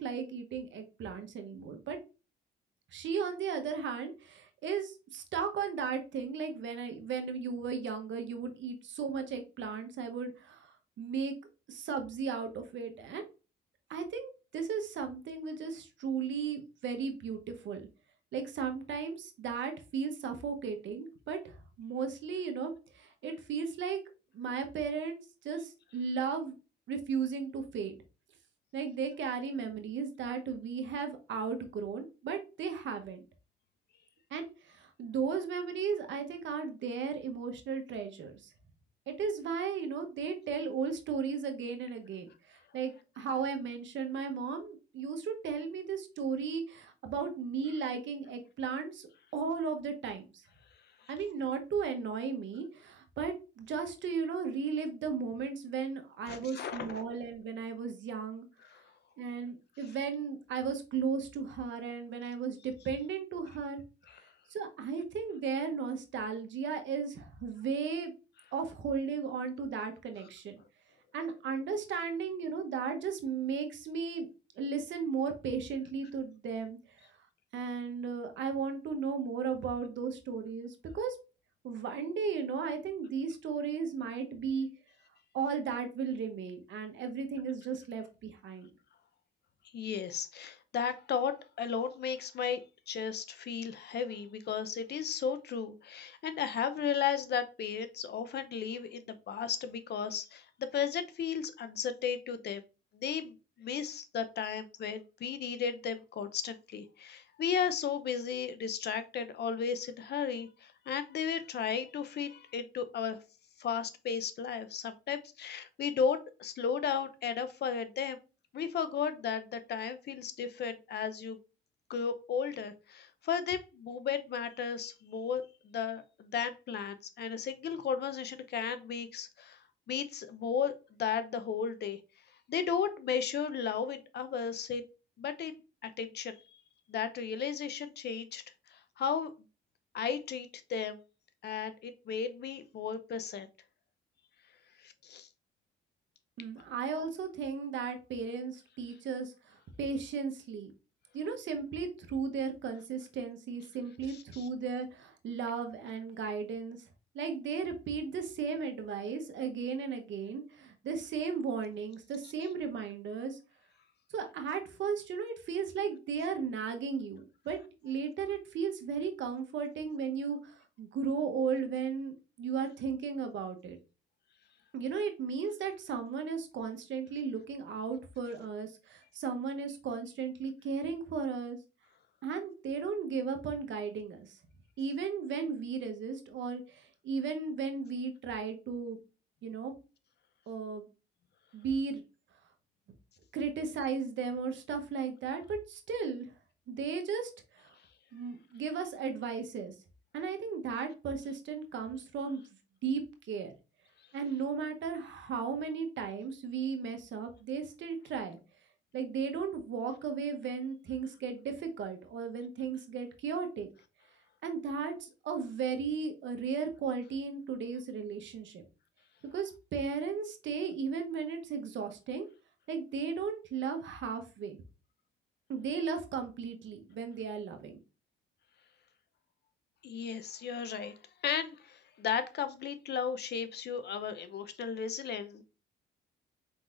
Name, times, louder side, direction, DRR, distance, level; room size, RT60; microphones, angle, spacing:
voice 1, 0.0-2.0 2.9-11.3 11.7-13.2 13.9-17.9 18.3-24.0 24.3-26.5 26.9-28.0 28.7-33.2 34.3-38.5 39.1-49.1 49.3-50.3 51.1-58.5 59.2-63.8 64.5-68.1 68.5-70.6 71.1-74.3 74.5-76.8 77.5-81.2 81.6-84.7 85.3-88.7 146.4-150.7 151.1-156.8 157.1-163.4 164.1-173.8 174.7-181.6 182.2-184.4 184.8-189.0 189.4-189.7 190.5-190.9 191.5-192.0 193.3-196.3 196.7-197.3 197.6-197.7 198.1-199.7 200.1-202.4 202.8-203.0 203.3-203.5 204.1-208.4 208.9-213.7 214.4-218.6 219.3-222.3 222.7-224.6 225.5-227.7, right 6 dB, 70° right, 6 dB, 1.0 m, -35 dB
voice 2, 56.3-57.0 58.7-58.8 64.1-64.2 89.7-102.6 102.9-113.2 113.6-118.2 118.5-121.4 121.9-129.6 129.9-132.0 132.5-134.8 135.2-136.4 136.9-138.4 138.7-139.3 139.9-141.0 141.4-143.5 144.8-145.3 154.1-154.5 229.8-231.0 231.2-235.6, left 7 dB, 55° left, 11 dB, 0.6 m, -35 dB
4.5 x 3.9 x 2.4 m, 0.31 s
cardioid pair, 90°, 20 cm